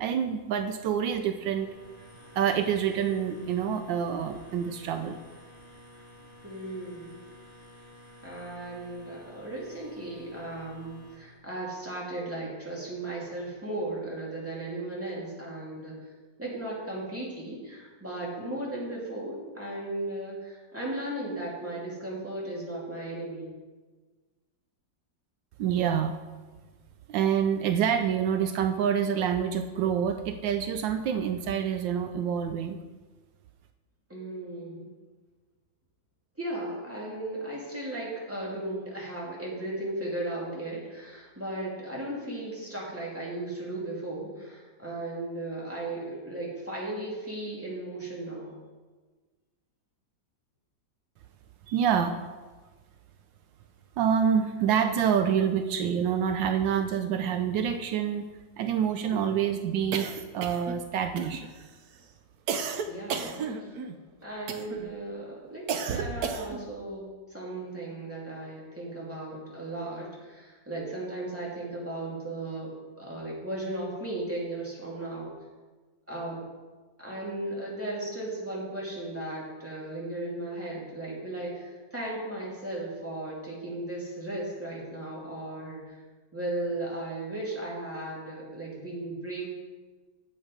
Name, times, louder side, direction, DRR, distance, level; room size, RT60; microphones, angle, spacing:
voice 1, 0.0-1.7 2.3-5.2 25.6-26.2 27.1-32.8 51.7-52.2 54.0-58.3 58.6-61.5, right 8 dB, 80° right, 7 dB, 1.3 m, -27 dB
sound 1, 1.4-11.1, left 1 dB, 40° right, 2.9 m, -52 dB
voice 2, 6.4-7.2 8.2-16.1 16.4-23.5 34.1-34.9 36.4-48.5 59.0-59.2 62.9-63.7 64.2-72.7 73.0-75.3 76.1-76.4 77.0-86.0 86.3-89.5, right 1 dB, 5° right, -5 dB, 2.6 m, -36 dB
sound 2, 59.9-60.8 61.2-61.7 62.5-64.0 64.5-64.9 65.7-66.7, right 6 dB, 65° right, 1.1 m, -33 dB
9.0 x 8.3 x 5.0 m, 1.3 s
omnidirectional pair, 2.0 m